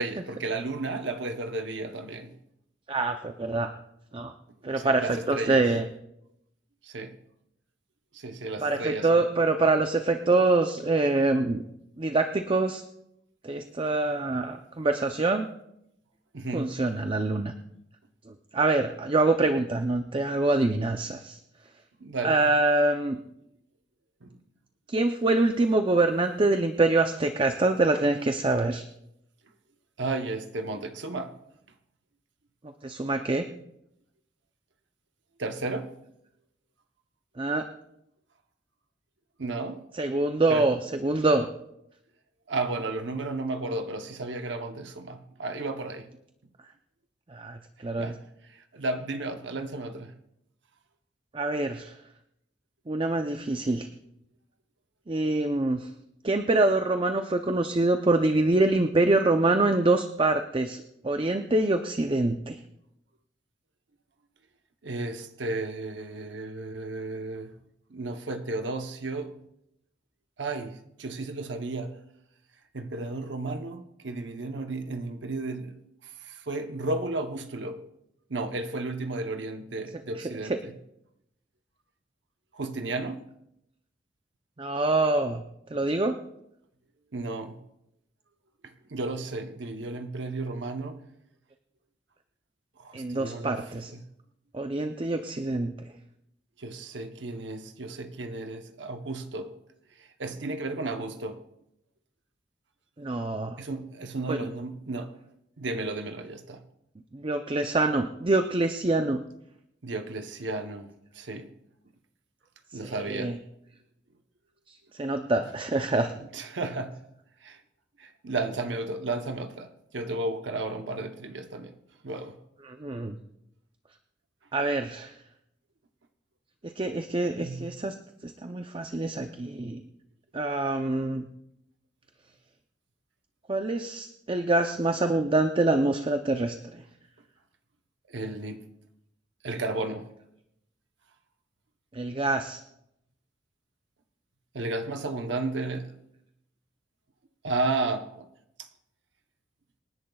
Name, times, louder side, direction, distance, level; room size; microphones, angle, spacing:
voice 1, 0.0-2.3 4.8-5.6 6.8-7.1 8.1-9.2 16.3-16.8 22.0-22.4 24.2-24.3 30.0-31.4 35.4-35.9 39.4-39.8 40.5-40.7 42.5-46.1 48.0-48.2 48.5-50.2 64.8-67.5 67.9-69.4 70.4-72.0 72.7-77.8 78.3-80.7 82.5-83.2 87.1-87.6 88.9-91.1 92.8-93.6 93.9-94.0 96.6-99.5 100.0-101.4 103.6-105.2 105.6-106.6 109.8-111.5 112.7-113.4 116.3-117.0 117.4-117.6 118.0-121.8 122.0-122.4 127.4-127.7 138.1-138.6 139.4-140.1 144.5-145.9 147.4-148.3, right 2 dB, 85° right, 0.9 m, -33 dB
voice 2, 2.9-3.7 4.1-4.3 4.6-5.9 8.6-11.6 12.0-12.8 13.4-15.5 16.5-17.5 18.3-21.4 22.2-23.2 24.9-28.8 32.8-33.5 37.4-37.6 39.9-40.8 41.0-41.5 47.3-48.1 51.3-51.9 52.9-53.9 55.1-55.9 56.2-62.6 80.2-80.6 84.6-85.4 85.7-86.2 92.9-93.9 94.5-95.7 103.0-103.6 104.3-104.4 107.1-109.2 112.8-113.4 114.7-116.1 122.6-123.2 124.5-125.1 126.6-127.9 128.2-129.8 130.3-131.3 133.5-136.8 141.9-142.6, right 2 dB, 30° right, 0.6 m, -25 dB
27.0 x 11.0 x 2.3 m
head